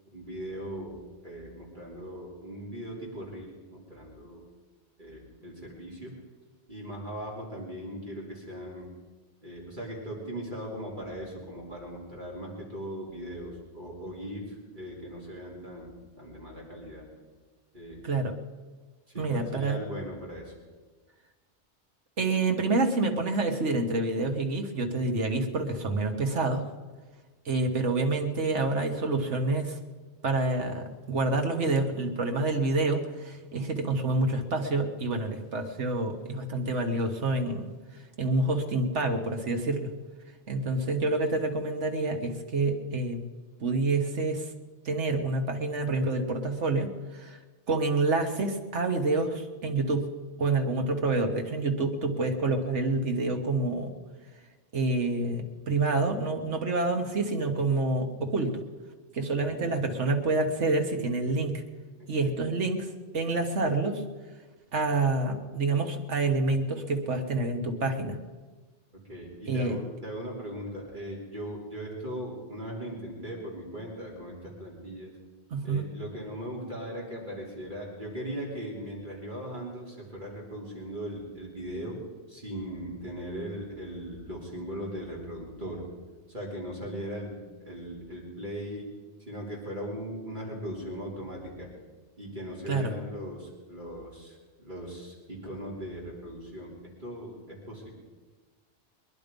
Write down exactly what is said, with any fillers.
un video eh, mostrando, un video tipo reel mostrando eh, el servicio. Y más abajo también quiero que sean, eh, o sea, que esté optimizado como para eso, como para mostrar más que todo videos o, o GIF eh, que no se vean tan, tan de mala calidad. Eh, Claro. sí, ¿cuál Mira, sería el para... bueno para eso? eh, en primera, si me pones a decidir entre videos y GIF, yo te diría GIF porque son menos pesados. Eh, pero obviamente ahora hay soluciones para guardar los videos. El problema del video es que te consume mucho espacio y bueno, el espacio es bastante valioso en, en un hosting pago, por así decirlo. Entonces yo lo que te recomendaría es que eh, pudieses tener una página, por ejemplo, del portafolio con enlaces a videos en YouTube o en algún otro proveedor. De hecho, en YouTube tú puedes colocar el video como eh, privado, no, no privado en sí, sino como oculto, que solamente la persona puede acceder si tiene el link. Y estos links enlazarlos a, digamos, a elementos que puedas tener en tu página. Ok, y te hago, te Eh, hago una pregunta. Eh, yo, yo esto una vez lo intenté por mi cuenta con estas plantillas. Ujú. Eh, lo que no me gustaba era que apareciera, yo quería que mientras iba bajando se fuera reproduciendo el, el video sin tener el- el- los símbolos del reproductor. O sea, que no saliera el, el- el play, sino que fuera un- una reproducción automática y que no se Claro. vieran los, los, los iconos de reproducción. ¿Esto es posible?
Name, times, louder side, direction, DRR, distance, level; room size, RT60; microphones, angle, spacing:
voice 1, 0.1-4.5 5.0-6.1 6.7-8.9 9.4-17.0 17.7-18.0 19.1-20.5 40.5-40.6 59.3-59.5 62.0-62.3 69.1-75.1 75.6-82.0 82.3-85.8 86.3-87.3 87.7-88.9 89.3-91.7 92.2-97.9, equal, 45° right, -3 dB, 3.6 m, -39 dB
voice 2, 18.0-18.4 19.2-19.8 22.2-26.7 27.5-29.8 30.2-37.7 38.2-39.9 40.5-43.2 43.6-44.5 44.9-47.4 47.7-50.1 50.4-53.9 54.7-58.6 59.1-61.6 62.1-64.0 64.7-68.2 69.5-69.8 75.5-75.9 92.7-92.9, right 2 dB, 85° right, 4 dB, 1.8 m, -28 dB
22.5 x 11.0 x 5.3 m, 1.4 s
omnidirectional pair, 1.2 m